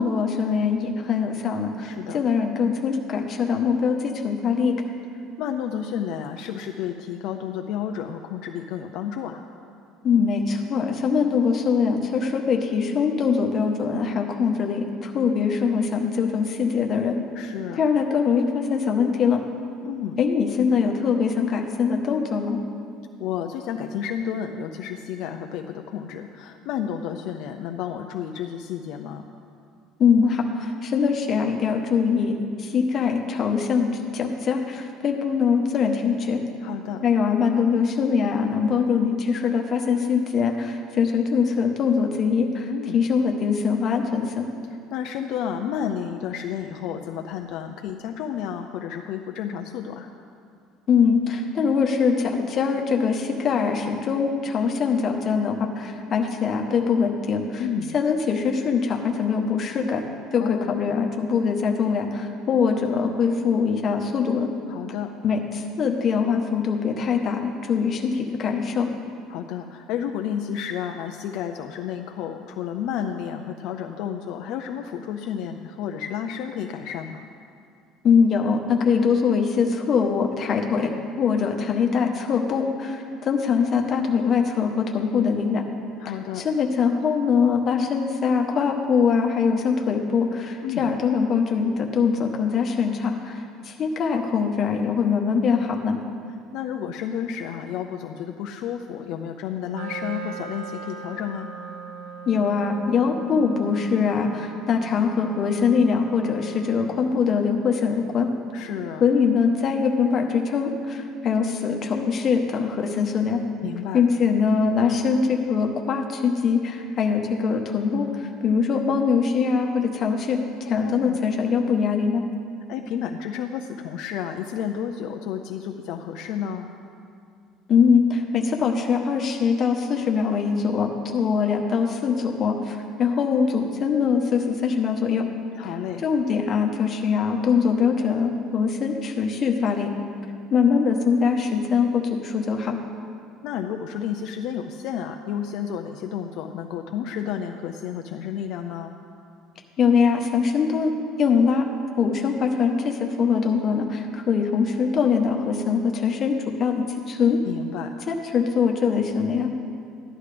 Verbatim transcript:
和氛围也很有效呢，是的，就能让更清楚感受到目标基础的压力感。慢动作训练啊，是不是对提高动作标准和控制力更有帮助啊？嗯，没错儿，像慢动作训练确实会提升动作标准，还有控制力，特别适合想纠正细节的人，是，这样呢更容易发现小问题了。嗯，哎，你现在有特别想改进的动作吗？我最想改进深蹲，尤其是膝盖和背部的控制。慢动作训练能帮我注意这些细节吗？嗯，好，深蹲时啊，一定要注意膝盖朝向脚尖儿，背部呢自然挺直。好的，还有啊，慢动作训练啊，能帮助你及时的发现细节，形成正确的动作记忆，提嗯，升稳定性和安全性。那深蹲啊，慢练一段时间以后，怎么判断可以加重量，或者是恢复正常速度啊？嗯，那如果是脚尖儿这个膝盖啊始终朝向脚尖的话，而且啊背部稳定，嗯，下蹲起身顺畅，而且没有不适感，就可以考虑啊逐步的加重量，或者恢复一下速度了。好的，每次变化幅度别太大，注意身体的感受。好的。哎，如果练习时啊，膝盖总是内扣，除了慢练和调整动作，还有什么辅助训练或者是拉伸可以改善吗？嗯，有，那可以多做一些侧卧、抬腿或者弹力带侧步，增强一下大腿外侧和臀部的力量。好的，训练前后呢，拉伸一下胯部啊，还有像腿部，这样嗯。都能帮助你的动作更加顺畅，膝盖控制啊也会慢慢变好呢。那如果深蹲时啊，腰部总觉得不舒服，有没有专门的拉伸或小练习可以调整啊？有啊，腰部不适啊，那常和核心力量或者是这个髋部的灵活性有关。是，可以呢，加一个平板支撑，还有死虫式等核心训练，明白。并且呢，拉伸这个胯屈肌，还有这个臀部，比如说蜗牛式啊，或者桥式，这样都能减少腰部压力的。哎，平板支撑和死虫式啊，一次练多久做几组比较合适呢？嗯，每次保持二十到四十秒为一组，做两到四组，然后组间呢休息三十秒左右。好嘞，重点啊，就是要动作标准，核心持续发力，慢慢的增加时间和组数就好。那如果说练习时间有限啊，优先做哪些动作能够同时锻炼核心和全身力量呢？有的呀，像深蹲、硬拉、俯身划船这些复合动作呢，可以同时锻炼到核心和全身主要的肌群。明白。坚持做这类训练，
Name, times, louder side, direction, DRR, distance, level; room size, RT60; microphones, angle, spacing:
voice 1, 0.0-4.8 10.0-17.2 17.8-19.4 20.2-22.6 30.0-36.4 37.0-44.5 50.9-57.6 57.9-60.0 60.3-64.5 65.2-68.9 78.0-85.6 86.0-96.0 102.3-108.3 109.0-113.4 113.9-122.2 127.7-135.3 136.0-139.9 140.5-142.8 149.8-150.9 151.2-151.7 152.0-157.4 158.1-159.5, left 6 dB, 30° left, 2 dB, 1.0 m, -22 dB
voice 2, 1.8-2.2 5.4-9.4 17.3-17.8 19.8-20.2 23.2-29.3 36.6-37.0 42.7-43.1 44.6-50.1 57.6-58.0 60.3-60.7 64.7-65.1 69.3-77.3 86.0-86.5 90.6-90.9 96.5-101.5 108.5-109.0 113.6-114.0 120.7-121.2 122.7-126.7 135.6-136.0 143.4-149.0 157.4-157.9, left 9 dB, 60° left, 3 dB, 0.5 m, -31 dB
Wind instrument woodwind instrument, 99.7-106.9, right 6 dB, 85° right, 1.2 m, -39 dB
14.0 x 11.0 x 3.4 m, 2.4 s
cardioid pair, 165°, 0 cm